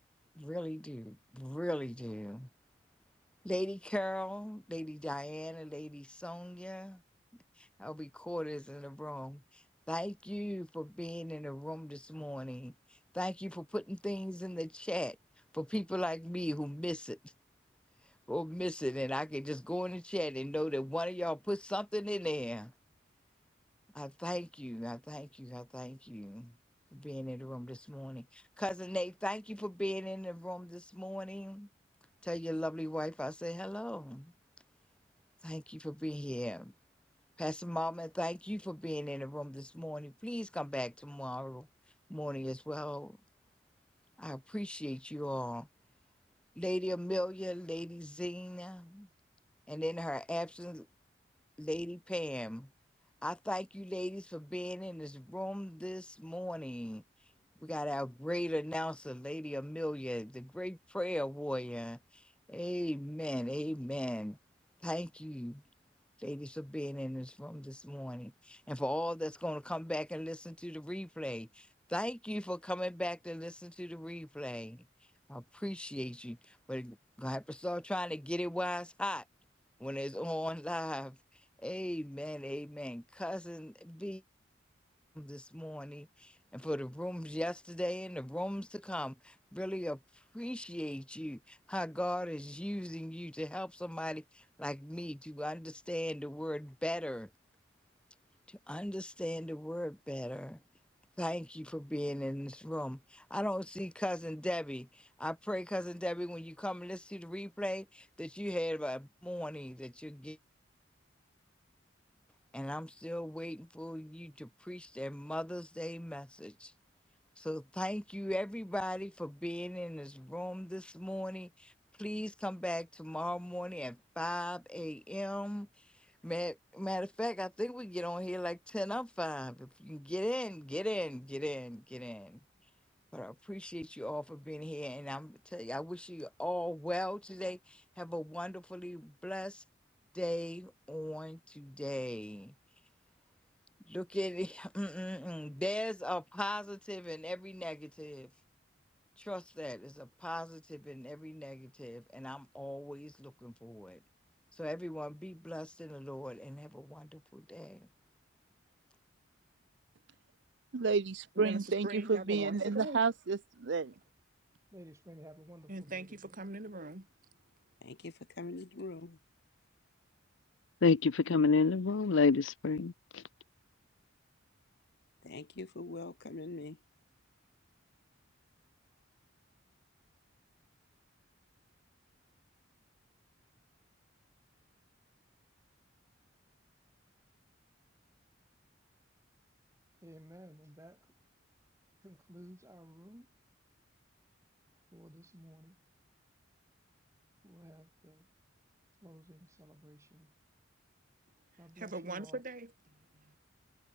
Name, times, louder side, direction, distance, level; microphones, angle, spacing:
voice 1, 0.4-2.5 3.4-7.0 7.6-15.2 15.5-17.3 18.0-22.7 23.9-26.5 26.9-31.7 32.2-34.3 35.4-36.7 37.4-41.7 42.1-43.2 44.2-45.7 46.6-49.1 49.7-50.9 51.6-52.7 53.2-57.0 57.6-64.4 64.8-65.6 66.2-74.8 75.3-79.2 79.8-84.2 85.1-97.3 98.5-100.6 101.2-110.4 112.5-116.7 117.4-132.4 133.1-139.6 140.1-142.5 143.9-148.3 149.2-154.0 154.5-157.9, equal, 5° left, 1.1 m, -38 dB
voice 2, 160.7-163.9, right 4 dB, 65° right, 0.6 m, -31 dB
voice 3, 161.4-163.0 165.7-167.1 201.8-203.4, right 2 dB, 45° right, 2.9 m, -42 dB
voice 4, 164.7-166.3 190.0-191.0 192.0-193.3 194.9-195.8 197.4-198.3 199.0-200.3 201.6-202.4, equal, 15° right, 4.7 m, -55 dB
voice 5, 167.8-169.2 175.2-176.8, left 3 dB, 60° left, 1.0 m, -44 dB
voice 6, 170.8-173.2, left 4 dB, 85° left, 0.6 m, -27 dB
head